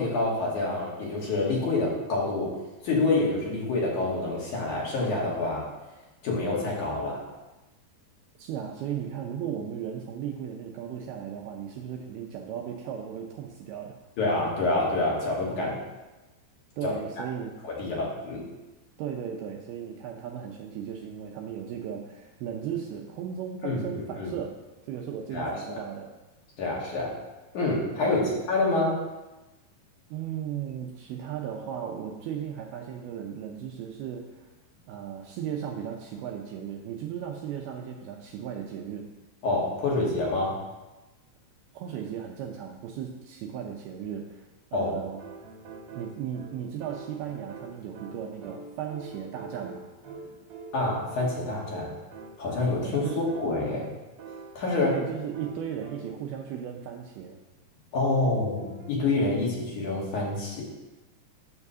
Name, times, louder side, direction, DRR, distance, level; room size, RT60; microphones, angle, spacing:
voice 1, 0.0-2.5 2.8-5.7 6.2-7.2 14.2-15.8 16.8-17.3 17.6-18.5 23.6-24.3 25.3-25.8 26.6-27.2 27.5-29.0 39.4-40.6 44.7-45.0 50.7-52.0 52.4-53.1 53.4-53.9 54.5-55.0 57.9-60.6, left 2 dB, 55° left, -4 dB, 2.5 m, -27 dB
voice 2, 8.4-14.0 16.8-17.6 19.0-26.1 28.0-28.3 30.1-34.5 34.9-39.1 41.7-44.5 44.7-45.2 46.0-49.9 52.8-53.3 54.8-57.4, right 8 dB, 90° right, 1 dB, 2.2 m, -36 dB
sound 1, 44.7-56.3 58.6-59.4, right 4 dB, 60° right, 2.0 m, -45 dB
9.8 x 3.6 x 6.7 m, 1.1 s
omnidirectional pair, 5.2 m